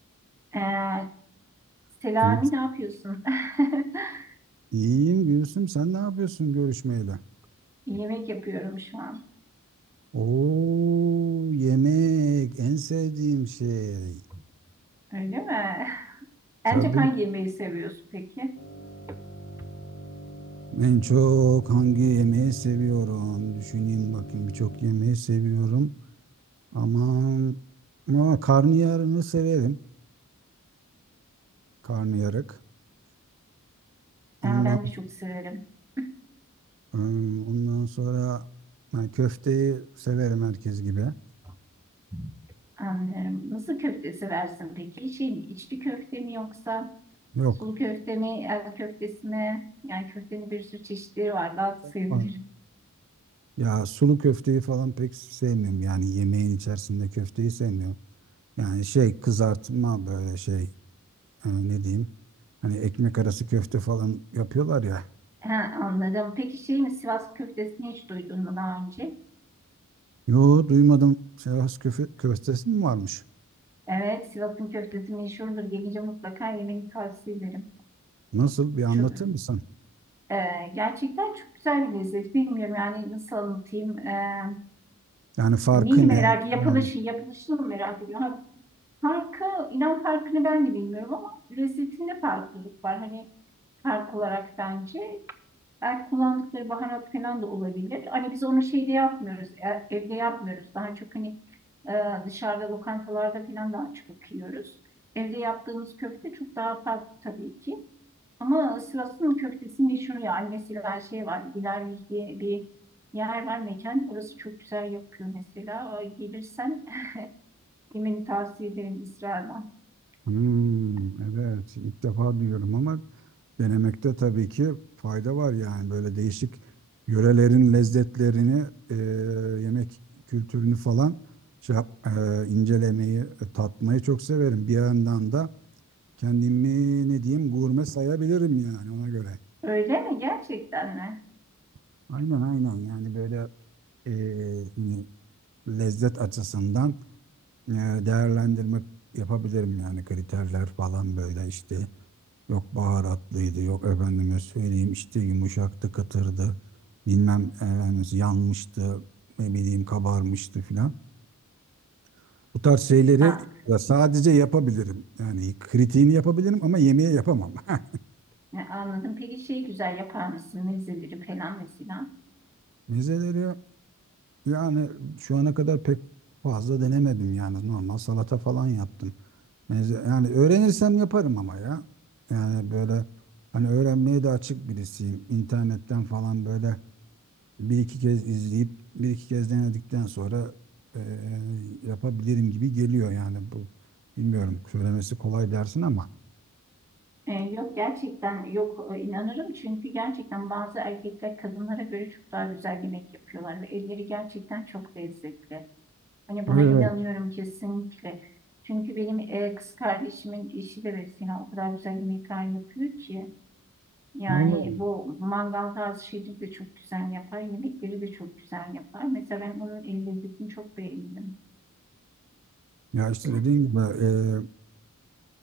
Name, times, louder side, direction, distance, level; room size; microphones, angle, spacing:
voice 1, 0.5-1.2 2.0-4.3 7.9-9.2 14.3-14.4 15.1-16.2 16.6-18.6 19.1-19.2 34.4-35.7 36.0-36.1 42.1-42.3 42.8-46.9 47.6-52.5 65.4-69.2 73.9-77.7 79.0-79.2 80.3-84.6 85.7-88.4 89.0-93.3 93.8-95.2 95.8-101.4 101.8-104.7 105.1-107.8 108.4-112.7 113.1-117.3 117.9-119.7 139.6-141.2 163.2-163.4 168.5-172.1 197.3-203.1 203.3-205.7 206.3-208.2 208.6-213.3 214.1-221.4 223.2-223.4, right 1 dB, 15° right, 0.8 m, -30 dB
voice 2, 4.7-7.2 10.1-14.2 16.7-17.1 20.7-26.0 26.7-27.6 28.1-29.8 31.8-32.6 34.4-34.8 36.9-38.4 38.9-41.2 47.3-47.6 52.1-52.3 53.6-58.0 58.6-60.7 61.4-62.1 62.6-65.0 70.3-73.2 78.3-79.6 85.4-86.3 86.6-86.9 120.3-123.0 123.6-124.8 125.0-126.5 127.1-129.9 130.3-131.2 131.6-135.5 136.2-139.4 142.1-143.5 144.1-145.1 145.7-147.0 147.7-148.8 149.1-151.9 152.5-156.5 157.1-159.1 159.4-160.9 162.6-163.4 163.7-167.8 172.9-173.6 174.5-176.0 176.4-179.1 179.7-181.8 182.3-183.0 183.5-186.8 187.6-188.7 188.9-190.5 190.9-193.7 194.2-196.1 206.5-206.9 214.3-214.8 222.9-224.5, right 6 dB, 60° right, 0.4 m, -24 dB
sound 1, 18.5-24.8, right 1 dB, 90° left, 3.7 m, -41 dB
18.5 x 7.0 x 3.6 m
head